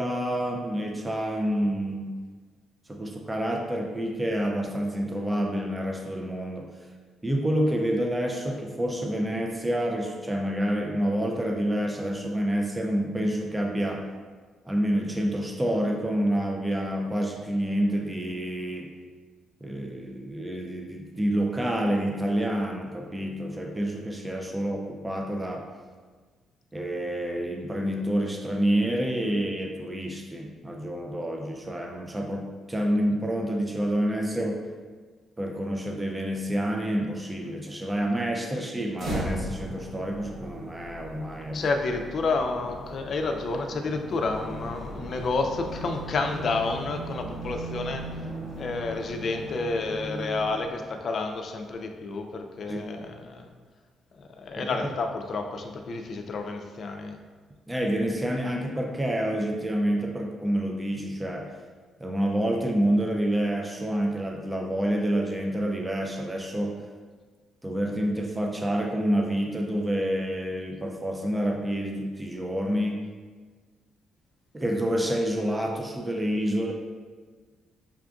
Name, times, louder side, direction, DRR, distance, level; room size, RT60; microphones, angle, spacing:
voice 1, 0.0-2.2 2.9-6.7 7.2-14.0 14.7-18.9 19.6-25.7 26.7-34.6 35.4-41.6 52.7-53.1 54.5-54.7 57.7-61.5 62.0-66.8 67.6-73.0 74.5-76.7, right 1 dB, 15° right, 1 dB, 0.4 m, -28 dB
sound 1, 39.0-51.0, right 1 dB, 65° right, 1.0 m, -38 dB
voice 2, 41.5-48.1 48.6-53.5 54.1-57.2, left 3 dB, 55° left, 4 dB, 0.4 m, -30 dB
5.7 x 2.4 x 2.3 m, 1.5 s
cardioid pair, 90°, 0 cm